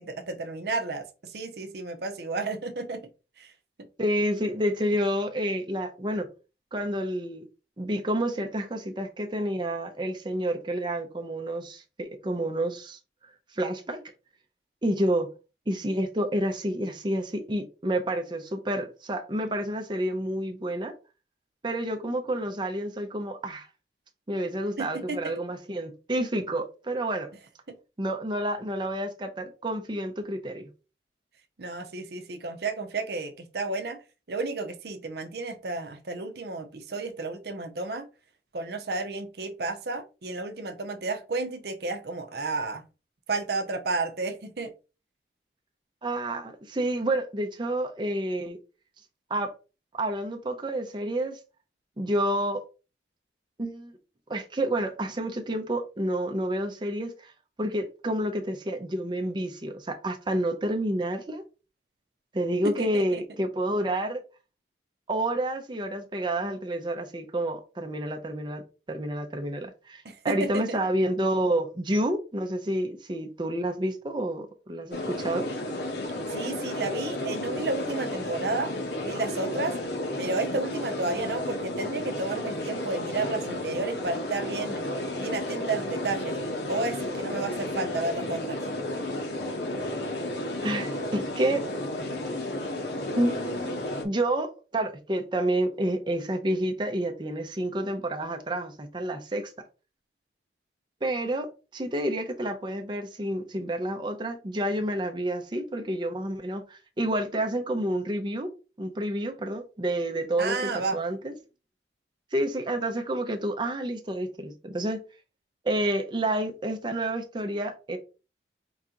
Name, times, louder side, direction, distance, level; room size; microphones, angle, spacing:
voice 1, 0.0-3.1 3.4-3.5 3.8-3.9 24.8-25.3 27.7-27.8 31.6-34.0 34.3-38.1 38.5-42.8 43.3-44.7 62.6-63.2 70.0-70.8 76.3-78.7 79.0-79.8 80.2-84.8 85.2-86.4 86.7-88.6 110.4-111.0, right 3 dB, 60° right, 0.7 m, -32 dB
voice 2, 4.0-6.3 6.7-7.5 7.8-13.0 13.5-14.0 14.8-15.3 15.7-20.9 21.6-23.7 24.3-27.3 28.0-30.7 46.0-48.6 49.3-49.5 49.9-51.4 52.0-52.6 53.6-53.9 54.3-57.3 57.6-61.4 62.3-64.2 65.1-68.6 68.9-75.5 90.6-91.7 93.1-99.5 101.0-108.5 108.8-111.3 112.3-115.0 115.6-118.0, right 1 dB, 25° right, 0.6 m, -29 dB
sound 1, 74.9-94.0, left 1 dB, 65° left, 1.1 m, -32 dB
4.7 x 2.8 x 3.7 m
head